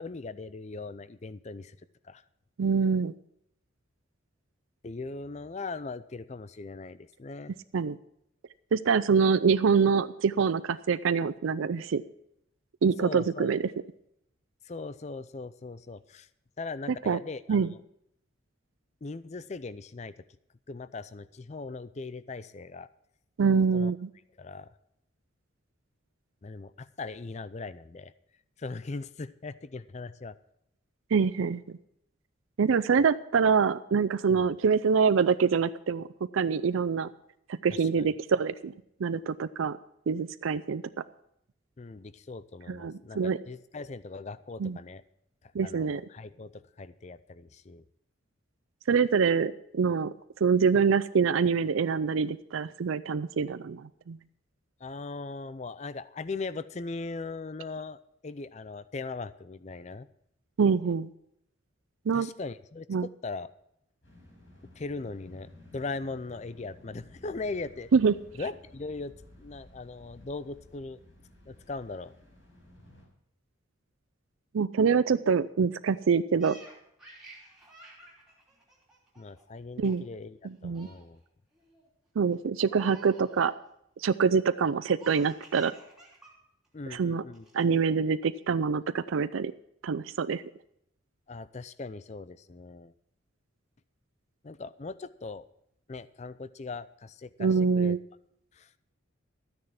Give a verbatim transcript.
鬼が出るようなイベントにするとか、うん、っていうのが、まあ、受けるかもしれないですね。確かに。そしたらその日本の地方の活性化にもつながるし、いいことずくめですね。そうそうそうそうそう。ただなんかで、うん、人数制限にしないと結局またその地方の受け入れ体制が整わないから、まあでもあったらいいなぐらいなんで、その現実的な話は。はいはいはい。えでもそれだったらなんかその「鬼滅の刃」だけじゃなくても他にいろんな作品でできそうですね。ナルトとか呪術廻戦とか。うん、できそうと思います。なんか呪術廻戦とか学校とかね、うん、ですね。廃校とか借りてやったりし。それぞれのその自分が好きなアニメで選んだりできたらすごい楽しいだろうなって思います。ああ、もうなんかアニメ没入のエリあのテーマワークみたいな。うんうん。確かにそれ作ったらいけるのにね。ドラえもんのエリア、まあ、ドラえもんのエリアってどうやっていろいろなあの道具作る使うんだろう。もうそれはちょっと難しいけど。まあ再現できるエリアだと思う。うんうん、そうです。宿泊とか食事とかもセットになってたら、うん、そのアニメで出てきたものとか食べたり楽しそうですね。あ、確かにそうですね。なんかもうちょっとね、観光地が活性化してくれれば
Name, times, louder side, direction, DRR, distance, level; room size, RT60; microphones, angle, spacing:
voice 1, 0.0-1.8 2.0-2.2 4.8-7.5 13.0-13.5 14.6-16.3 16.6-17.7 19.0-20.2 20.7-22.9 23.7-23.9 24.4-24.7 26.4-28.1 28.6-30.4 34.3-34.5 37.7-38.1 41.8-45.0 45.6-47.8 54.8-60.1 62.1-63.5 64.8-67.9 68.4-71.0 71.5-72.2 79.2-81.2 86.7-87.5 91.3-92.9 94.4-95.5 95.9-97.9 98.5-98.7, left 3 dB, 35° left, 15 dB, 0.4 m, -39 dB
voice 2, 2.6-3.1 7.7-8.0 8.7-12.0 12.8-13.6 17.1-17.2 17.5-17.7 23.4-24.1 31.1-31.8 32.6-36.1 36.3-37.1 37.5-38.7 39.0-39.8 40.1-40.8 42.7-43.4 44.6-44.8 45.5-46.0 48.9-50.1 50.4-54.2 60.6-61.1 62.1-62.3 62.9-63.1 67.9-68.1 74.5-76.6 79.8-80.0 80.4-80.9 82.2-83.5 84.0-85.7 86.9-87.2 87.5-89.5 89.8-90.4 97.4-98.0, right 5 dB, 80° right, 14 dB, 0.4 m, -25 dB
sound 1, 64.0-73.1, left 1 dB, 75° left, 5.7 m, -54 dB
Laughter, 76.4-79.4 79.8-80.1 80.4-81.1 81.5-81.9 82.6-83.6 85.0-86.3 86.6-86.7 87.3-87.8, right 2 dB, 5° right, 3.1 m, -52 dB
13.5 x 9.6 x 5.9 m, 0.74 s
head